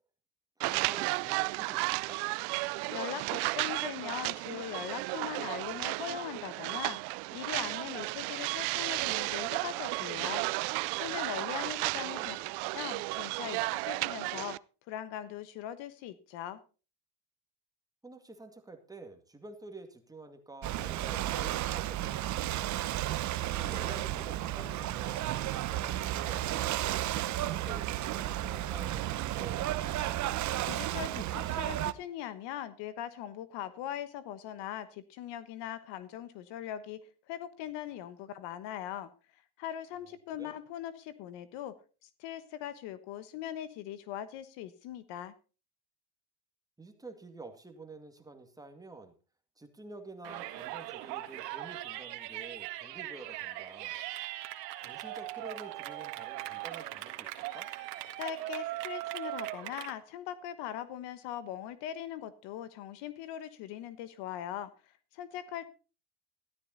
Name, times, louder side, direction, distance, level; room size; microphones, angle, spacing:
voice 1, 0.6-2.2 11.9-12.5 18.0-22.6 23.4-26.6 27.4-30.0 40.4-40.5 46.8-49.1 49.6-54.0 54.8-57.7, right 2 dB, 5° right, 2.1 m, -49 dB
sound 1, 0.6-14.6, right 26 dB, 55° right, 0.5 m, -33 dB
voice 2, 2.9-7.0 7.3-10.5 11.0-12.4 12.7-14.6 14.9-16.6 30.6-37.0 37.3-39.1 39.6-41.7 42.0-45.3 58.2-65.7, left 11 dB, 60° left, 1.3 m, -40 dB
Ocean / Boat Water vehicle, 20.6-31.9, right 14 dB, 40° right, 0.9 m, -33 dB
Yell, 50.2-59.9, right 16 dB, 85° right, 1.8 m, -40 dB
13.5 x 12.5 x 4.0 m
supercardioid pair, 125°, 47 cm